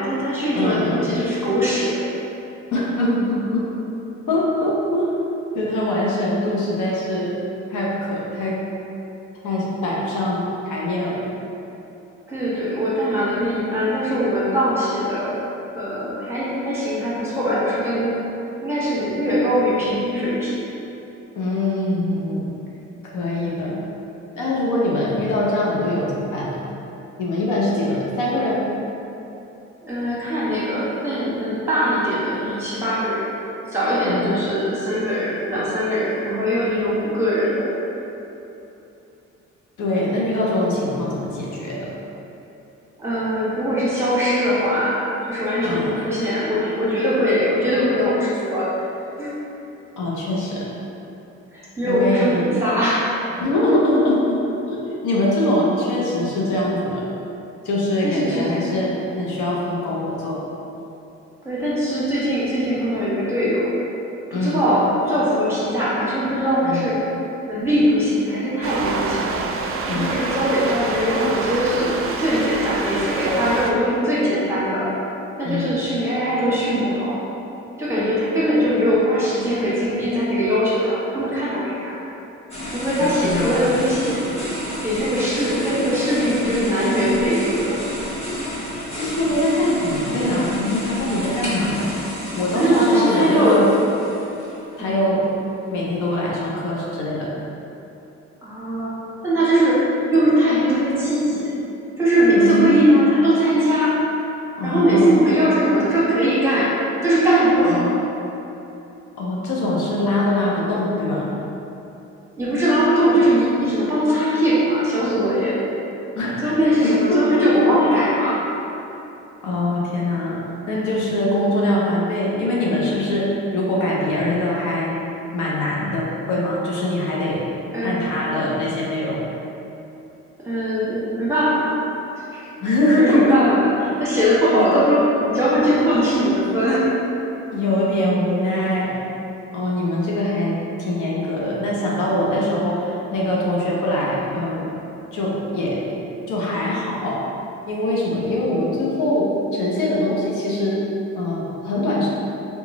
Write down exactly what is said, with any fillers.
它它是主要的东西就是狗屎。就它完成度实在是太不可太太摆不上台面了。对对对，我代码能力一般，但是我文档写的，呃，还还行，还不错吧，就是跟应该是略高于平均水平。嗯，可以的。但如果你们遇到这样的队友怎么办呢？你们一般是几个人？三个人？嗯，看那个更大一点的就是七八个人，小一点的就是三个人、两三个人，然后也有那种五个人的。对，那遇到这种情况怎么解决的？呃，如果是消失的话，就是完全不出现，我我绝对会，我绝对会跟老师说。啊，确实，因为我不是菩萨。你们这种确实是这样子的，就是感觉还是很需要分工合作。对，但其实最近最近碰到一个队友，不知嗯道不知道怎么评价他，就是不知道他是嗯能力不行还是态度不行。就是嗯交给他的任务其实是最简单的一些，手把任务是最简单的了，但就是嗯训练他都训不好，就感觉他根本就没有花时间和精力在那个要求上，他们看都没看，因为他写出来的东西比那个视跟那个视频就是南辕北辙。会不会在干什么？对啊，他到底在干嘛？我当时是是他有他又每天都来上课是之类的。啊，但他就是用入态度特别积极，就是每次会议呢他都参加，然后每次我们要求我说可以干，就是干的不好。哦，这种是拉都拉不动，对吧？也不是拉不动，就是你你只能帮他擦屁股嘛，小组作业。作业是什么？作业就我帮你改嘛。哦，天呐，那就是工作量翻倍，因为你们是不是如果改别人的还蛮难的，会吗？就是你还得按嗯他的那些内容。嗯，没办法，没办法，他写的不好，到时候你交回去扣的是你的分。有点无奈。哦，你们这个还挺严格的。那想到我那时候那个同学不来，嗯，就也就还好，因为什么？因为我们最后呈现的东西其实，嗯，很短时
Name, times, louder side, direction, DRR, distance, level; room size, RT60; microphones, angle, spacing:
voice 1, 0.0-2.0 12.3-15.3 15.7-18.2 18.6-20.7 29.8-33.3 33.7-37.7 43.0-48.7 49.2-49.3 51.5-53.2 58.0-58.7 61.4-63.7 64.3-67.0 67.5-69.4 69.9-74.9 75.3-77.2 77.8-82.0 82.6-84.2 84.8-87.8 92.5-93.6 94.8-95.1 98.4-99.0 99.2-99.8 100.1-101.5 102.0-104.0 104.6-107.9 112.4-115.6 116.4-118.6 127.7-128.2 130.4-131.8 132.3-132.5 132.9-136.8, equal, 10° right, -9 dB, 1.3 m, -20 dB
voice 2, 0.6-1.3 2.7-3.7 4.3-5.1 5.5-7.3 7.7-8.6 9.4-11.2 21.4-22.5 23.1-23.8 24.3-26.6 27.2-28.6 34.0-34.4 39.8-41.9 45.6-45.9 50.0-50.6 51.8-52.6 53.4-54.4 54.7-57.0 57.6-60.4 64.3-64.6 66.6-66.9 69.9-70.1 75.4-75.8 83.0-83.6 88.9-92.0 92.3-93.7 94.8-95.2 95.7-97.3 102.4-102.8 104.6-105.3 107.7-108.0 109.2-111.3 116.1-116.4 116.8-117.5 119.4-120.4 120.7-125.0 125.3-127.4 127.8-129.2 132.6-133.4 134.5-134.7 137.5-138.9 139.5-144.7 145.1-146.0 146.3-147.2 147.7-150.8 151.1-152.1, left 1 dB, 80° left, -5 dB, 0.7 m, -22 dB
sound 1, 68.6-73.7, right 4 dB, 50° right, 0.4 m, -26 dB
sound 2, 82.5-94.8, equal, 20° left, 1.4 m, -31 dB
2.9 x 2.4 x 3.8 m, 2.9 s
cardioid pair, 75°, 30 cm